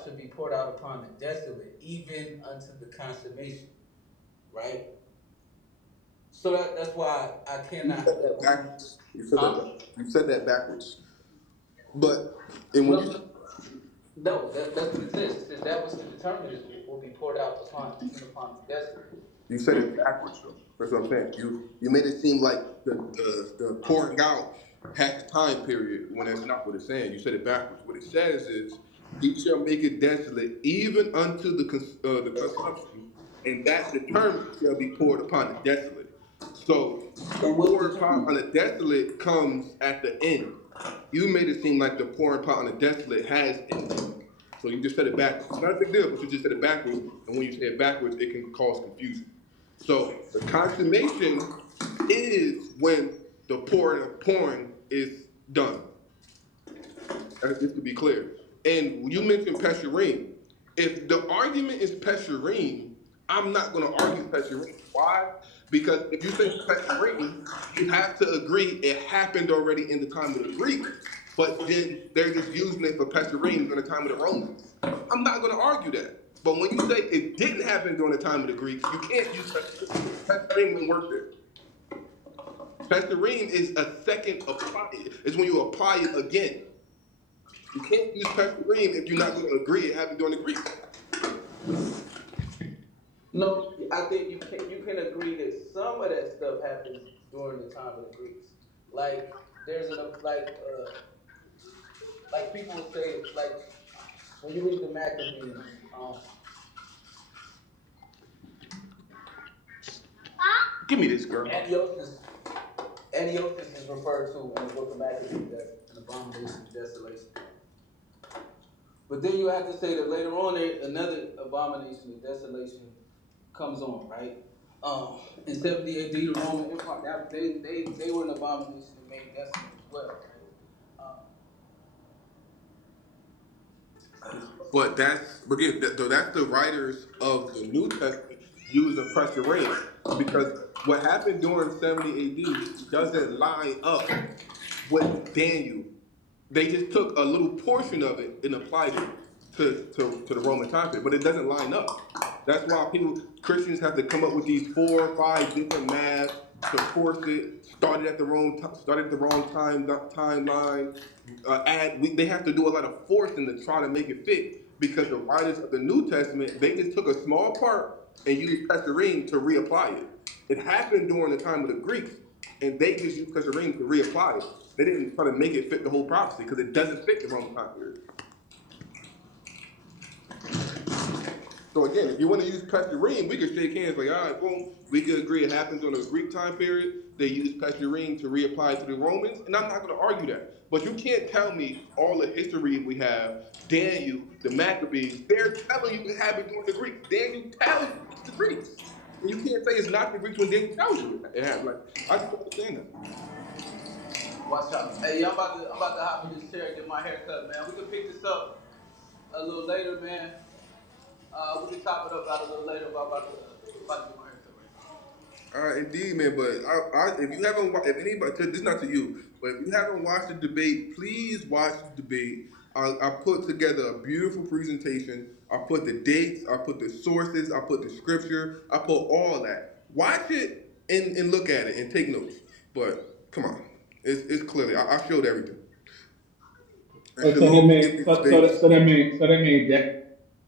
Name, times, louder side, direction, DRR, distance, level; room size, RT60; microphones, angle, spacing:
voice 1, 0.0-3.6 4.5-4.8 6.3-8.1 9.4-9.5 12.8-13.0 13.6-13.7 14.2-19.1 19.7-19.8 21.0-21.1 24.8-25.0 26.3-26.4 29.0-29.2 32.3-32.7 33.2-34.5 36.4-36.7 37.2-38.2 40.7-40.9 43.8-44.0 45.5-45.6 50.4-50.5 51.0-51.5 51.8-52.2 56.7-57.4 59.2-59.3 59.5-59.6 64.0-64.1 66.2-67.8 70.2-71.4 73.2-73.5 74.1-74.4 74.8-75.1 79.0-80.3 82.8-82.9 84.6-84.7 87.6-87.9 89.2-89.3 90.9-92.4 93.3-97.0 97.3-98.3 98.9-99.2 99.7-101.0 101.6-105.6 105.9-107.6 108.7-108.9 111.5-112.6 113.1-117.5 118.3-118.4 119.1-122.9 123.5-124.3 124.8-130.5 131.0-131.3 131.8-131.9 134.2-134.7 139.5-140.2 142.4-143.2 144.0-144.2 144.5-145.2 148.9-149.1 149.5-149.6 152.7-152.8 155.0-155.1 155.4-155.5 155.9-156.0 156.3-156.4 156.6-156.9 157.2-157.3 160.9-161.1 172.5-172.6 174.0-174.1 176.7-176.8 178.5-181.8 185.9-186.0 191.9-192.0 193.5-193.7 194.4-194.6 197.6-199.4 200.5-200.6 200.9-201.0 201.4-201.6 201.9-202.3 202.9-215.6, left 1 dB, 15° left, 1 dB, 0.5 m, -33 dB
voice 2, 7.8-9.6 10.0-10.9 11.9-13.1 13.5-13.6 19.5-20.5 20.8-21.5 21.8-24.4 24.9-28.7 29.2-32.7 33.4-33.8 34.1-36.0 36.5-36.9 37.6-40.5 41.1-43.6 44.6-46.9 47.3-49.2 49.8-50.1 50.5-51.5 52.1-53.2 53.5-55.1 55.5-55.8 57.4-58.2 58.6-60.2 60.8-62.9 63.3-65.3 65.7-67.3 67.9-70.8 71.4-71.9 72.2-74.4 75.1-76.1 76.4-78.8 79.1-79.9 80.3-81.2 82.9-86.5 87.8-90.6 101.6-101.7 102.0-102.2 105.2-105.3 105.6-105.8 109.1-110.0 110.4-111.6 134.3-134.4 134.7-138.1 138.6-139.7 140.3-140.5 140.8-142.6 142.9-144.1 144.9-145.0 145.4-145.8 146.5-149.0 149.5-151.9 152.5-153.1 153.4-156.3 157.0-157.4 157.8-160.9 161.3-164.5 164.8-167.9 168.3-170.1 170.5-172.0 172.6-174.4 174.8-177.9 181.8-184.6 184.9-186.9 187.2-190.4 190.7-193.3 193.7-197.9 198.3-198.6 199.2-201.7 202.1-202.2 202.6-202.8 215.5-219.1 219.4-222.4 222.7-225.2 225.5-229.6 229.9-230.5 230.9-232.3 232.7-233.0 233.3-233.6 234.0-235.5 235.9-236.0 237.2-238.4, left 3 dB, 70° left, 9 dB, 0.4 m, -26 dB
voice 3, 237.2-239.8, right 1 dB, 35° right, 0 dB, 0.3 m, -18 dB
5.1 x 2.1 x 3.1 m, 0.62 s
head